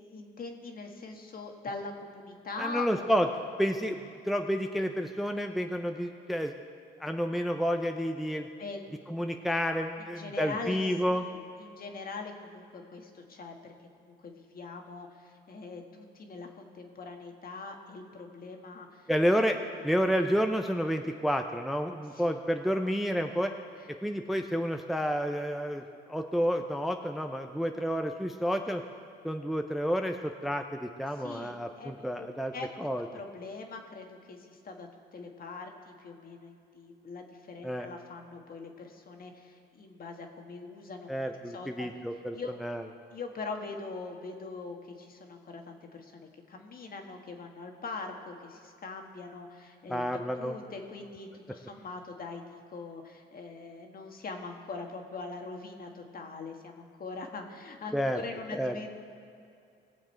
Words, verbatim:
Intendi nel senso dalla Ma non lo comunità so, t o pensi tro vedi che le persone vengono di cioè hanno meno voglia di di Beh, di comunicare, in ehm, dal generale vivo? sì, in generale comunque questo c'è, perché comunque viviamo, ehm, tutti nella contemporaneità e il problema ceh le ore le ore al giorno sono ventiquattro, no, un un po' Sì. per dormire, un po' e e quindi poi se uno sta, ehm, otto o no otto no, ma due tre ore sui social, son due o tre ore sottratte diciamo a Sì, è appunto un ad altre è un cose. problema, credo che esista da tutte le parti più o meno in di la differenza Eh. la fanno poi le persone in base a come usano questi Certo, social. l'utilizzo Io personale. io però vedo vedo che ci sono ancora tante persone che camminano, che vanno al parco, che si scambiano, ehm, Parlano. battute, quindi tutto sommato dai dico, ehm, non siamo ancora proprio alla rovina totale, siamo ancora ancora in Certo, una dimen cer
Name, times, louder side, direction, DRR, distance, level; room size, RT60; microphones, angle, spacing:
voice 1, 0.0-3.1 8.6-8.8 10.0-10.8 11.2-13.7 14.1-19.6 22.1-22.3 23.8-23.9 31.2-32.3 32.5-32.9 33.1-41.1 41.5-41.9 42.3-42.6 43.1-50.0 50.4-58.9, left 3 dB, 45° left, 3 dB, 1.5 m, -42 dB
voice 2, 2.6-4.0 4.3-6.5 7.0-8.5 9.1-11.2 19.1-19.6 19.8-23.5 23.9-28.8 29.2-32.5 32.8-33.1 37.6-37.9 41.1-42.8 49.9-50.5 57.9-58.2 58.5-58.7, equal, ahead, 5 dB, 0.6 m, -30 dB
18.5 x 7.4 x 4.4 m, 2.5 s
cardioid pair, 90°, 20 cm